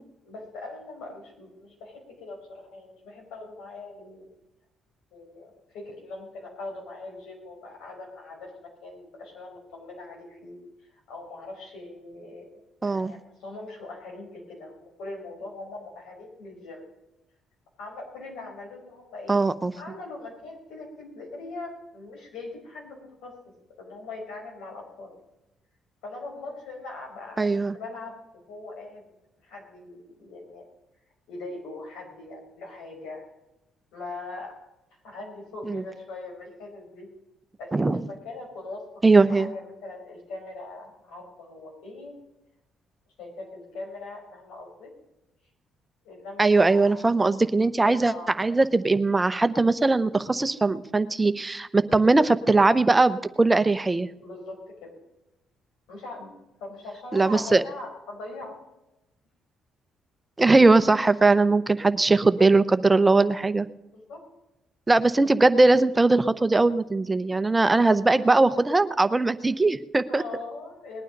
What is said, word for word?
بس انا ما- مش مش بحب كده بصراحه، يعني مش بحب اخده معايا ال- ال- فكره ان انا ممكن اخده معايا الجيم وابقى قاعده مع ده في مكان مبقاش انا مطمنه عليه فيه، او ما اعرفش. اه. يعني اصل هم مش مؤهلين لكده، هم كل الموضوع هم مؤهلين للجيم. عمل كل اللي عملوه ان هم ايه، اه. اه. فهمت. عملوا مكان كده كيدز اريا، مش جايبين حد متخصص ان هو يتعامل مع الاطفال. فانا ما اضمنش ان انا ابقى تحت ايوه. بلعب وهو قاعد، حد يعني يضايقه، حد يعمل له حاجه. ما عندي فوق أمم. كده شويه من الحتت دي. اسيبه في مكان اكون واثقه فيه، ايوه هي. وعارفه مثلا الكاميرا، عارفه هو فين، شايفاه في الكاميرا، فاهمه قصدي. انما ايوه ايوه انا فاهمه قصدك ان انت عايزه اه عايزه تبقي مع حد مثلا متخصص ف... فانت مطمنه فبتلعبي بقى بكل اريحيه. بالظبط كده. مش ع... فمش عشان لا العب بس واتعب اضيعه. ايوه صح فعلا ممكن حدش ياخد باله لا قدر الله ولا حاجه. بالظبط. لا بس انت بجد لازم تاخدي الخطوه دي اول ما تنزلي، يعني انا انا هسبقك بقى واخدها عقبال ما تيجي. اه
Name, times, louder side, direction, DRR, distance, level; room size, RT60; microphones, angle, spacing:
voice 1, 0.2-4.3 5.1-10.6 10.9-12.5 12.8-16.8 17.8-19.3 19.8-23.3 23.8-25.1 26.0-28.2 28.5-29.0 29.4-30.7 31.3-33.2 33.9-34.5 35.0-37.1 37.6-42.2 43.2-44.9 46.0-47.1 48.1-48.3 54.2-54.9 55.9-56.3 56.6-58.6 63.9-64.2 67.5-68.7 70.1-71.0, left 2 dB, 80° left, -1 dB, 5.2 m, -41 dB
voice 2, 12.8-13.1 19.3-19.7 27.4-27.7 35.7-35.8 37.7-38.0 39.0-39.5 46.4-54.1 57.1-57.6 60.4-63.7 64.9-70.2, right 3 dB, 20° right, 12 dB, 0.7 m, -20 dB
20.0 x 9.3 x 5.3 m, 0.95 s
supercardioid pair, 65°, 0 cm